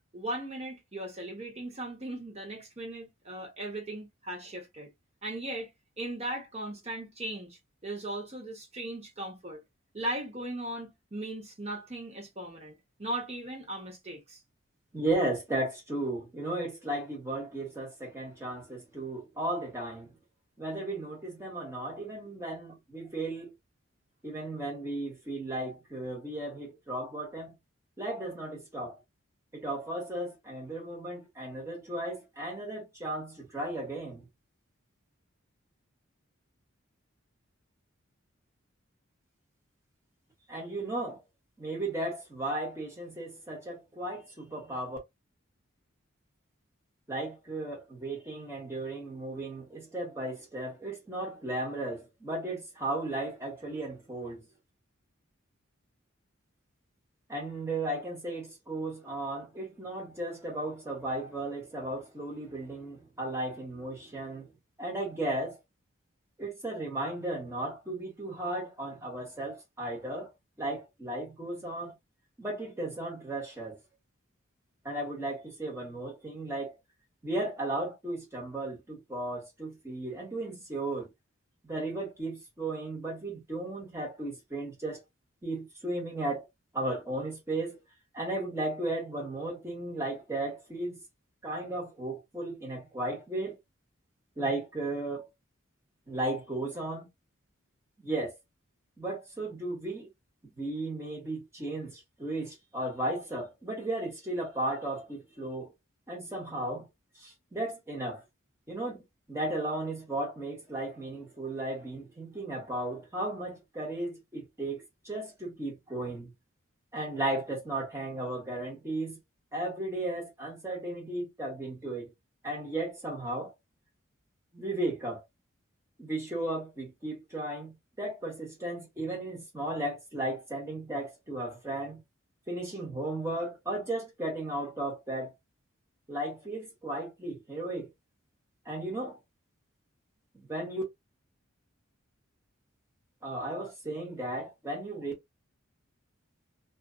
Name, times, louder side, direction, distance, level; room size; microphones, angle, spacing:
voice 1, 0.1-4.9 5.2-5.7 6.0-9.6 9.9-14.4, right 1 dB, 30° right, 0.9 m, -38 dB
voice 2, 14.9-20.1 20.6-23.5 24.2-27.5 28.0-29.0 29.5-34.3 40.5-41.2 41.6-45.0 47.1-54.5 57.3-64.5 64.8-65.6 66.4-71.9 72.4-73.8 74.8-76.8 77.2-81.1 81.7-85.0 85.4-86.5 86.7-87.8 88.1-91.0 91.4-93.6 94.4-95.3 96.1-97.1 98.0-98.4 99.0-100.1 100.6-105.7 106.1-106.9 107.2-108.2 108.7-109.0 109.3-116.3 116.9-119.2 119.5-122.1 122.4-123.5 124.5-125.2 126.0-132.0 132.5-135.3 136.1-137.9 138.6-139.2 140.3-140.8 143.2-145.1, right 1 dB, 15° right, 1.3 m, -35 dB
2.5 x 2.4 x 2.4 m
head